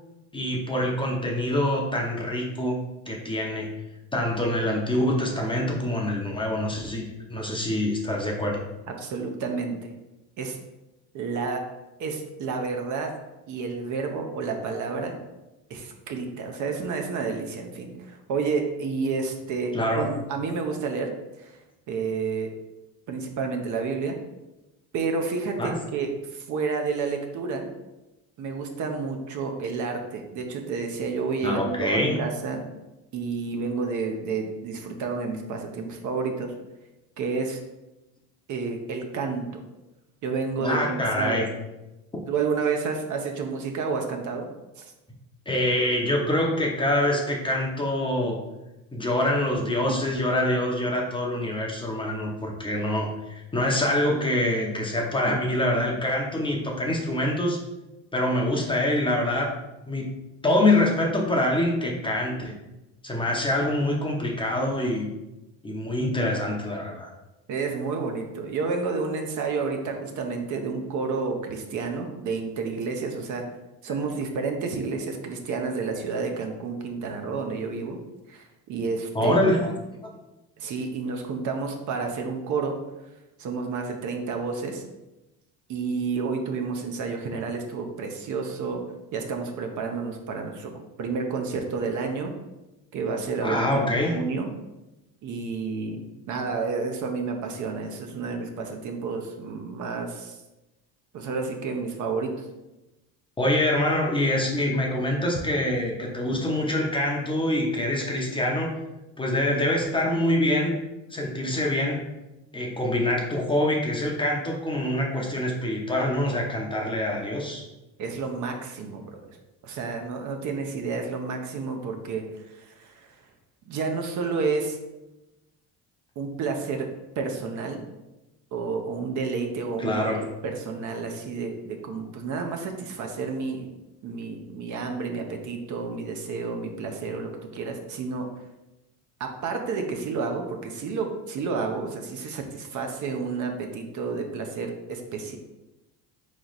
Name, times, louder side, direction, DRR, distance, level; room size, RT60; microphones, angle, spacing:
voice 1, 0.3-2.8 3.1-3.7 4.1-7.0 7.3-8.6 19.7-20.1 25.6-25.8 31.4-32.2 40.6-41.5 45.5-48.4 48.9-57.6 58.1-59.5 59.9-60.2 60.4-62.6 63.0-65.1 65.6-67.1 79.1-79.7 93.4-94.2 103.4-108.8 109.2-110.7 111.1-112.0 112.5-117.6 129.8-130.2, left 1 dB, 15° left, -1 dB, 0.7 m, -25 dB
voice 2, 8.9-9.9 10.4-10.6 11.1-11.6 12.0-13.1 13.5-15.2 15.7-21.1 21.4-21.6 21.9-22.5 23.1-24.2 24.9-27.7 28.4-32.6 33.1-36.5 37.2-37.6 38.5-39.5 40.2-41.5 42.3-44.5 44.8-44.9 67.5-73.4 73.8-78.0 78.3-79.3 80.6-82.7 83.4-84.8 85.7-88.8 89.1-90.7 91.0-92.3 92.9-94.5 95.2-100.4 101.1-102.4 118.0-119.2 119.6-122.3 122.5-123.1 123.7-124.8 126.2-126.9 127.2-127.8 128.5-130.1 130.4-133.7 134.0-138.3 139.2-145.4, right 4 dB, 55° right, 3 dB, 0.7 m, -30 dB
4.1 x 3.2 x 3.9 m, 1.0 s
cardioid pair, 125°, 36 cm